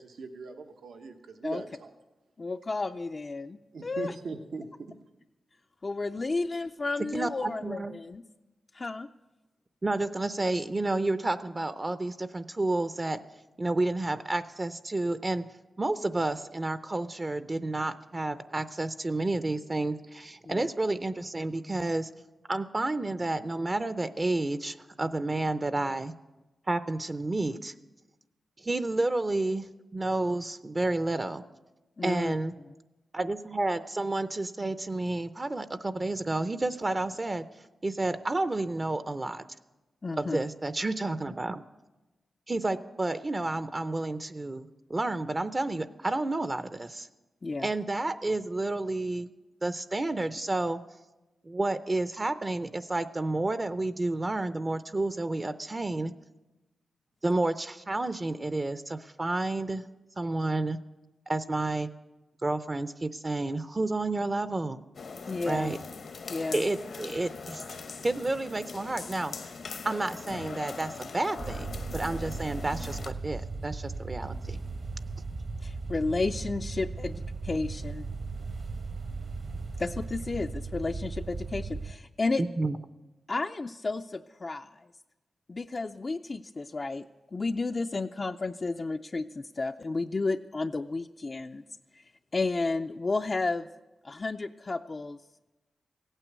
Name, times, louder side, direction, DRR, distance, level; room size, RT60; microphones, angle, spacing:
voice 1, 0.0-1.9 3.7-4.9, right 4 dB, 85° right, 6 dB, 1.1 m, -40 dB
voice 2, 2.4-4.1 5.8-8.2 8.7-9.1 20.5-20.7 21.7-21.9 32.0-32.3 40.0-40.4 47.4-47.7 65.3-65.7 66.3-66.7 75.6-78.1 79.8-82.4 83.3-84.9 85.5-87.0 87.3-91.6 91.9-92.0 92.3-93.7 94.0-95.2, left 3 dB, 35° left, 5 dB, 0.4 m, -32 dB
voice 3, 7.1-7.9 9.8-13.2 13.6-15.5 15.8-22.1 22.5-26.1 26.7-27.7 28.6-31.4 32.0-32.5 33.1-37.4 37.8-39.4 40.1-41.6 42.5-47.1 47.6-49.3 49.6-50.8 51.4-56.1 57.2-59.8 60.2-60.8 61.3-61.9 62.4-64.8 65.5-65.8 66.5-67.6 68.0-69.5 69.8-74.6 82.4-82.8, right 2 dB, 30° right, 12 dB, 0.5 m, -30 dB
sound 1, 64.9-73.1, left 5 dB, 70° left, 0.9 m, -41 dB
sound 2, 71.4-81.9, right 4 dB, 50° right, 1.0 m, -37 dB
16.0 x 9.0 x 8.1 m, 1.1 s
wide cardioid pair, 100°, 0 cm